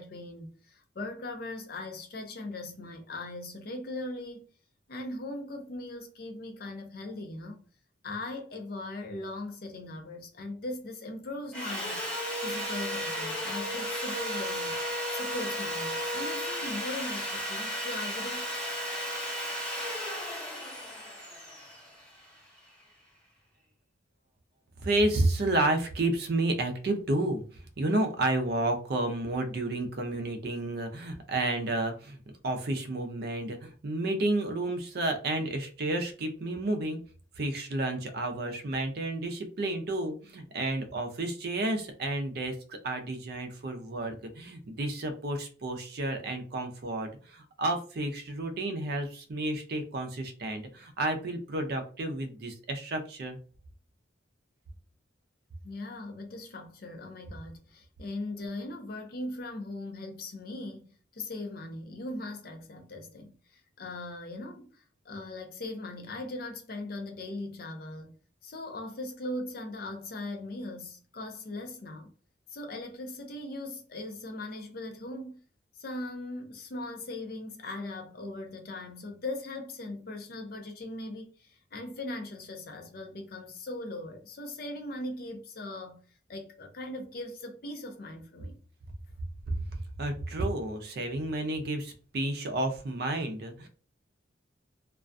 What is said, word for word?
Between work hours, I stretch and rest my eyes regularly, and home cooked meals keep me kind of healthy, you know. I avoid long sitting hours, and this this improves my physical uh, and flexible and supports my health. And I feel more energetic, you know. So I believe Face life keeps me active too. You know, I walk uh, more during commuting uh, and uh, office movement. Meeting rooms uh, and stairs keep me moving. Fixed lunch hours maintain discipline too. And office chairs and desks are designed for work. This supports posture and comfort. A fixed routine helps me stay consistent. I feel productive with this structure. Yeah, with the structure. Oh my God. And uh, you know, working from home helps me to save money. You must accept this thing. Uh, you know, uh, like save money. I do not spend on the daily travel. So office clothes and the outside meals cost less now. So electricity use is uh, manageable at home. Some small savings add up over the time. So this helps in personal budgeting maybe, and financial stress as well becomes so lower. So saving money keeps uh, like uh, kind of gives a peace of mind for me. Uh, true, saving money gives peace of mind.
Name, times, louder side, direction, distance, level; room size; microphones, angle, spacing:
voice 1, 0.0-4.4 4.9-7.6 8.0-12.1 12.4-14.8 15.1-18.6 55.6-68.1 68.4-72.1 72.5-75.3 75.7-86.0 86.3-88.6, left 2 dB, 50° left, 0.5 m, -39 dB
Sawing, 11.5-22.6, equal, 5° left, 0.7 m, -34 dB
voice 2, 24.8-27.4 27.8-32.2 32.4-37.0 37.4-53.4 89.5-93.7, right 2 dB, 55° right, 0.4 m, -31 dB
2.3 x 2.2 x 2.5 m
head